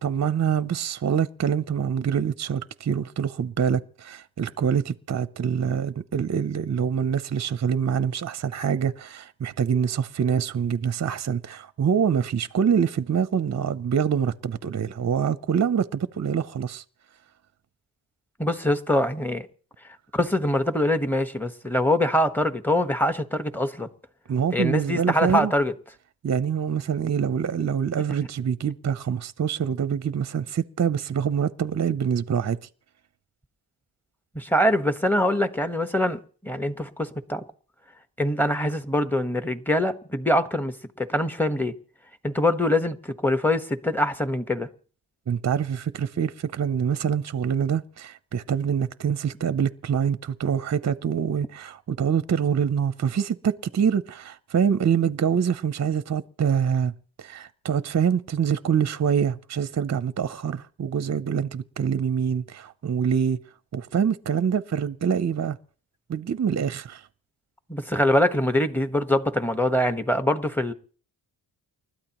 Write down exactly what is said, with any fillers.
طب ما انا بص والله اتكلمت مع مدير الاتش ار كتير، قلت له خد بالك الكواليتي بتاعت ال- ال- ال- اللي هم الناس اللي شغالين معانا مش احسن حاجة، محتاجين نصفي ناس ونجيب ناس احسن. وهو ما فيش، كل اللي في دماغه ان بياخدوا مرتبات قليلة، هو كلها مرتبات قليلة وخلاص. بص يا اسطى، يعني قصه المرتبات القليله دي ماشي، بس لو هو بيحقق تارجت، هو ما بيحققش التارجت اصلا. ما هو الناس دي بالنسبة له استحاله تحقق فاهم. تارجت. يعني هو مثلا ايه، لو لو الافريج بيجيب خمستاشر وده بيجيب مثلا ستة بس بياخد مرتب قليل، بالنسبة له عادي. مش عارف، بس انا هقول لك يعني مثلا، يعني انتوا في القسم بتاعكم، انت انا حاسس برضو ان الرجاله بتبيع اكتر من الستات، انا مش فاهم ليه. انتوا برضو لازم تكواليفاي الستات احسن من كده. انت عارف الفكرة في ايه؟ الفكرة ان مثلا شغلنا ده بيحتاج انك تنزل تقابل الكلاينت وتروح حتت و... وتقعدوا ترغوا ليل نهار، ففي ستات كتير فاهم اللي متجوزة فمش عايزة تقعد تقعد فاهم تنزل كل شوية، مش عايزة ترجع متأخر، وجوزها يقول لها انت بتكلمي مين وليه، وفاهم الكلام ده. فالرجالة ايه بقى، بتجيب من الآخر. بس خلي بالك المدير الجديد برضو ظبط الموضوع ده، يعني بقى برضو في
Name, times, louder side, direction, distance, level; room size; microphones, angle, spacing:
voice 1, 0.0-16.8 24.3-25.5 26.2-32.6 45.3-56.9 57.2-63.4 63.7-65.6 66.1-67.1, right 7 dB, 35° right, 0.6 m, -25 dB
voice 2, 18.4-19.5 20.1-23.9 24.5-25.7 34.3-37.4 38.2-41.7 42.2-44.7 67.7-70.7, left 1 dB, 5° left, 1.2 m, -24 dB
29.5 x 12.5 x 3.0 m
cardioid pair, 85°, 46 cm